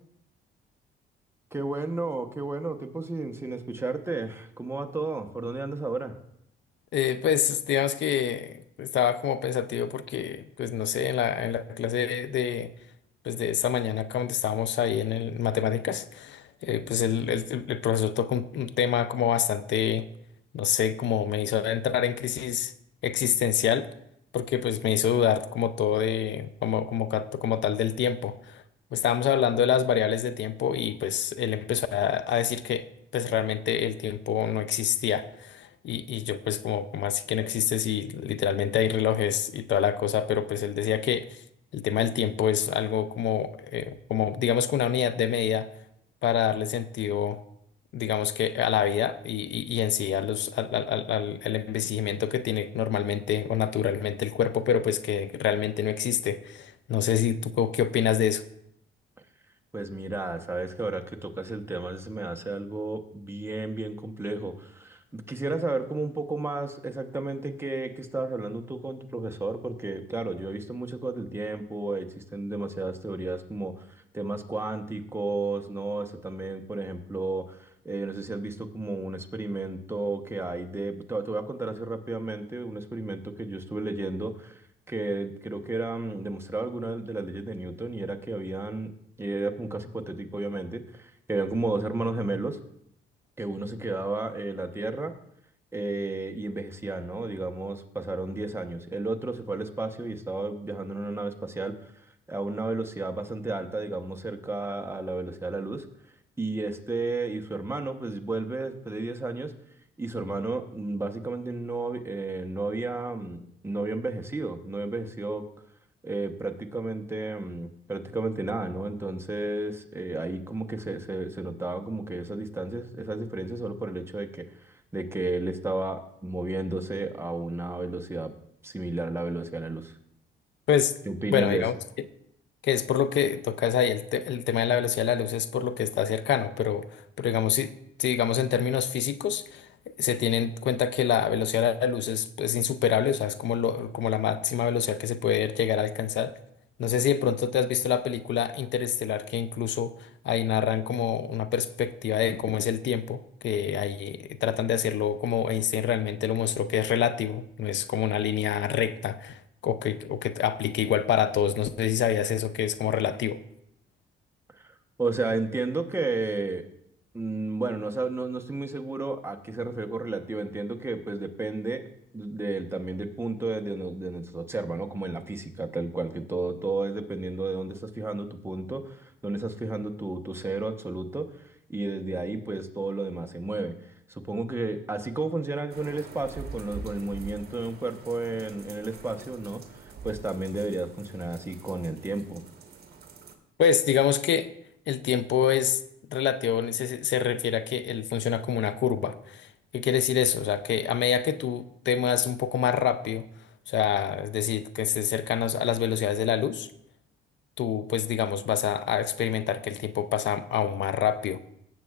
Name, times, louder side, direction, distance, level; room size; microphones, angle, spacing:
voice 1, 1.5-6.1 59.7-84.6 84.9-88.9 89.2-92.6 93.4-95.1 95.7-101.8 102.3-105.8 106.4-109.5 110.0-115.4 116.0-128.3 128.6-130.0 131.1-131.6 164.6-166.7 167.1-171.8 172.1-181.3 181.7-192.4, right 2 dB, 10° right, 0.9 m, -32 dB
voice 2, 6.9-12.7 13.2-20.1 20.5-22.7 23.0-23.9 24.3-28.6 28.9-32.9 33.1-41.4 41.7-45.7 46.2-47.4 47.9-58.4 130.7-131.0 131.3-131.7 132.6-146.4 146.8-163.4 193.6-194.5 194.9-195.8 196.1-203.3 203.7-206.7 207.6-211.4, left 9 dB, 70° left, 0.5 m, -26 dB
Mountain neighborhood - Melting snow, 185.7-193.3, right 5 dB, 50° right, 1.2 m, -44 dB
16.0 x 7.5 x 2.4 m
cardioid pair, 90°, 20 cm